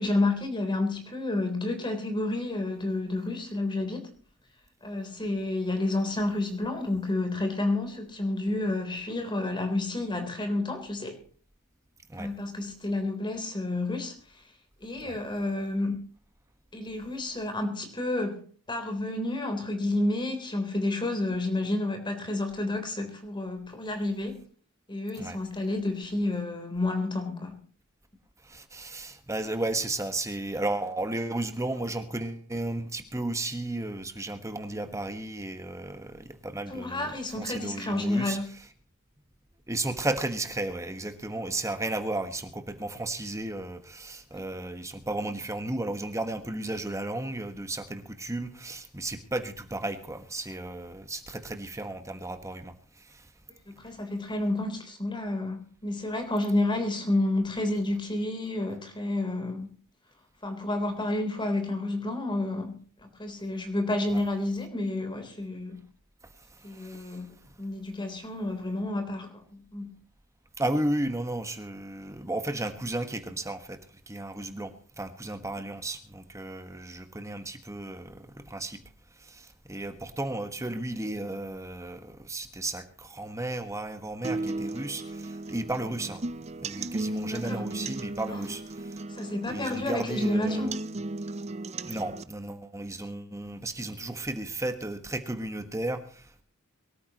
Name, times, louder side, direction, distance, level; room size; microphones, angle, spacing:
voice 1, 0.0-4.1 4.8-11.2 12.2-14.1 14.8-16.0 16.7-24.4 24.9-27.6 36.7-38.5 44.3-44.4 53.7-59.7 60.4-65.8 66.6-69.9 87.3-87.7 89.1-90.8, left 2 dB, 20° left, 3.6 m, -30 dB
voice 2, 28.4-38.6 39.7-53.3 64.1-64.2 66.6-67.2 70.6-73.8 74.1-78.8 79.2-86.2 86.6-89.0 89.5-90.7 91.8-96.4, right 2 dB, 15° right, 1.4 m, -34 dB
sound 1, 84.2-92.2, right 2 dB, 30° right, 0.6 m, -35 dB
24.0 x 13.5 x 3.0 m
head